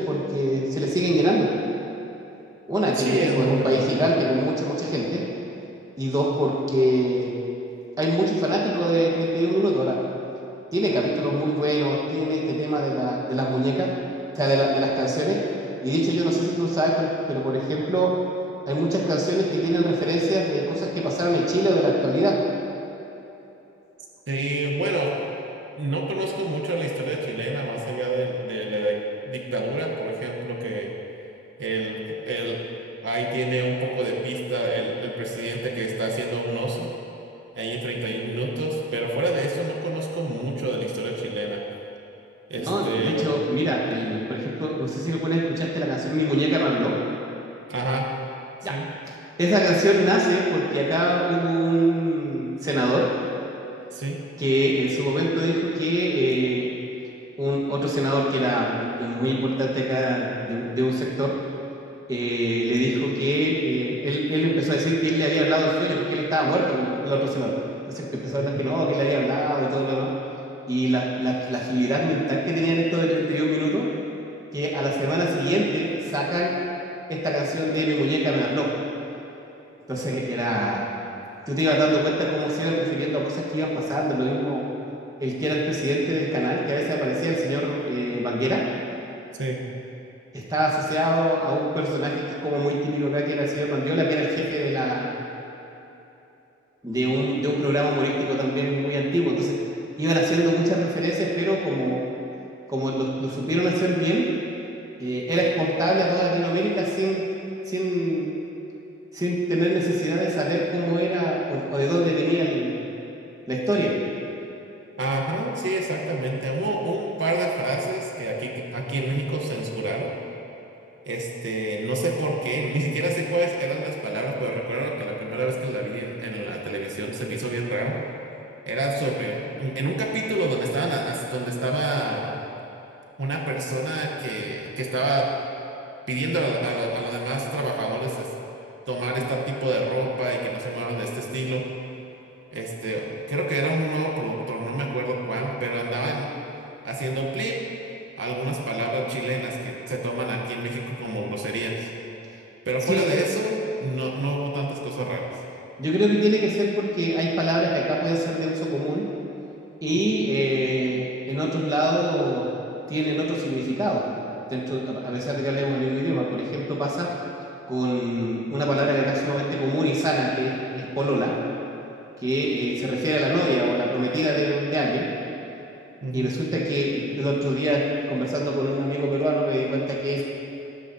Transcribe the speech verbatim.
porque se le siguen llenando. Una, que sí, es un país gigante con mucha, mucha gente. Y dos, porque hay muchos fanáticos de treinta y un minutos. Ahora, tiene capítulos muy buenos, tiene este tema de, la, de las muñecas, o sea, de, la, de las canciones. Y de hecho, yo no sé si tú sabes, pero por ejemplo, hay muchas canciones que tienen referencias de cosas que pasaron en Chile o de la actualidad. Sí, bueno, no conozco mucho la historia chilena, más allá de, de la dictadura, por ejemplo, que el, el, ahí tiene un poco de pista el, el presidente que está haciendo un oso, ahí en treinta y un minutos, pero fuera de eso no conozco mucho de la historia chilena. Este... No, de hecho, mira, eh, por ejemplo, no sé si lo puedes escucharte la canción Mi Muñeca Mandó. Ajá. Ya. Esa canción nace porque acá hubo un senador, sí, que en su momento dijo que eh, un otro senador que era muy importante acá de, de un sector eh, le dijo que eh, él, él empezó a decir que él le había hablado al sueño porque él estaba muerto, el otro senador. Entonces empezó a hablar que no, que él le había hablado y todo lo demás. Y la, la, la agilidad mental que tenían estos de treinta y un minutos, que a la semana siguiente sacan esta canción de Mi Muñeca Me Habló. Entonces era, tú te ibas dando cuenta cómo se iban refiriendo a cosas que iban pasando. Lo mismo el que era el presidente del canal, que a veces aparecía, el señor eh, Banguera, sí, estaba asociado a un personaje que es como muy típico acá, que era el señor Mandiola, que era el jefe de la de un, de un programa humorístico también muy antiguo. Entonces iban haciendo muchas referencias, pero como, como lo, lo supieron hacer bien, eh, era exportable a toda Latinoamérica sin, sin, sin tener necesidad de saber cómo era o, o de dónde venía el, la historia. Ajá, sí, exactamente. Hubo un par de frases que aquí, aquí en México censuraron. Este, no sé por qué, ni siquiera sé cuáles eran las palabras, pero recuerdo que la primera vez que la vi en, en la televisión se me hizo bien raro. Era sobre, en un capítulo donde estaba, donde estaba una persona que, que estaba pidiendo a, a, a los demás trabajadores tomar este tipo de ropa y que no se llamaran de este estilo. Este, creo que era un nuevo productor, no me acuerdo cuál, pero andaban haciendo un clip algunas palabras chilenas que se toman aquí en México como groserías. Pero fuera sí, de eso, no, no hubo tantas cosas raras. Yo creo que tiene que ser porque hay palabras que acá pueden ser de uso común y eh, en otros lados tienen otro significado, dentro, a pesar de que hablemos el mismo idioma. Por ejemplo, pasa con una palabra que acá es sumamente común y sana, que es polola, que eh, se refiere a la novia o a la prometida de, de alguien. Y resulta que el otro día, conversando con un amigo peruano, me di cuenta que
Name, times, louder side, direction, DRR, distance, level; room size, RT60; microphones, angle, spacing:
voice 1, 0.0-1.5 2.7-5.2 6.0-7.3 8.0-10.0 10.7-13.9 14.3-15.4 15.8-18.1 18.7-22.4 42.6-46.9 48.6-48.7 49.4-53.1 54.4-56.7 57.4-61.3 62.1-67.5 67.9-70.1 70.7-73.9 74.5-76.6 77.1-78.7 79.9-80.8 81.5-84.7 85.2-88.6 90.3-95.2 96.8-99.5 100.0-102.0 102.7-104.3 105.0-107.2 107.7-108.3 109.1-112.8 113.5-113.9 152.9-153.0 155.8-159.0 159.8-162.5 162.9-164.0 164.5-167.1 167.7-171.3 172.2-175.1 176.1-177.8 178.1-180.2, right 1 dB, 20° right, -3 dB, 1.2 m, -24 dB
voice 2, 3.0-3.9 24.3-25.1 25.8-29.0 29.3-30.9 31.6-32.6 33.0-36.9 37.6-41.6 42.5-43.3 47.7-48.1 48.7-48.9 53.9-54.2 68.4-68.6 89.4-89.6 115.0-120.1 121.1-128.0 128.7-132.4 133.2-135.3 136.1-138.3 138.9-141.6 142.5-146.3 146.8-147.6 148.2-151.9 152.7-155.3 176.0-176.3, right 2 dB, 70° right, 1 dB, 1.0 m, -27 dB
12.5 x 12.5 x 2.7 m, 3.0 s
head